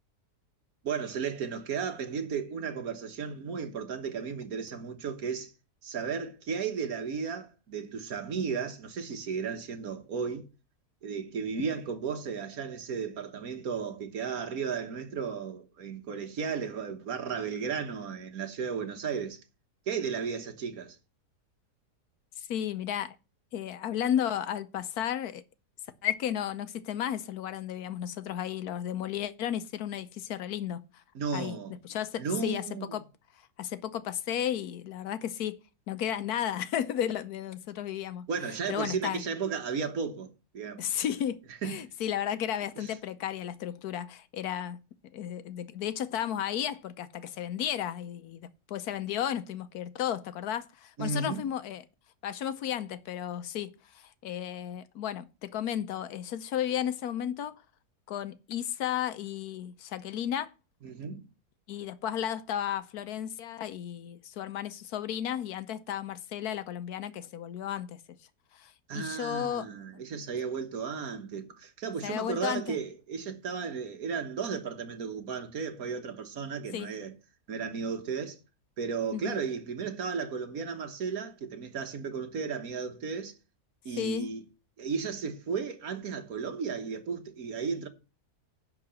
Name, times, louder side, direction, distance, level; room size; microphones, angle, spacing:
voice 1, 0.8-5.5 5.8-10.5 11.0-19.4 19.9-21.0 31.1-31.8 32.2-33.0 38.3-40.3 40.5-41.0 41.6-41.9 42.8-42.9 51.0-51.4 60.8-61.2 68.9-77.1 77.5-78.4 78.8-83.3 83.8-84.4 84.8-87.9, right 6 dB, 60° right, 1.7 m, -34 dB
voice 2, 22.4-23.2 23.5-25.4 26.0-31.0 31.3-31.6 31.8-32.6 32.9-33.0 33.6-35.6 35.9-38.3 38.7-39.2 40.8-44.8 45.1-51.8 52.2-57.5 58.1-60.5 61.7-68.0 68.5-69.7 69.9-70.0 72.0-72.8 76.7-76.9 79.1-79.4 84.0-84.3, left 10 dB, 70° left, 1.2 m, -33 dB
10.5 x 3.9 x 7.6 m
omnidirectional pair, 1.8 m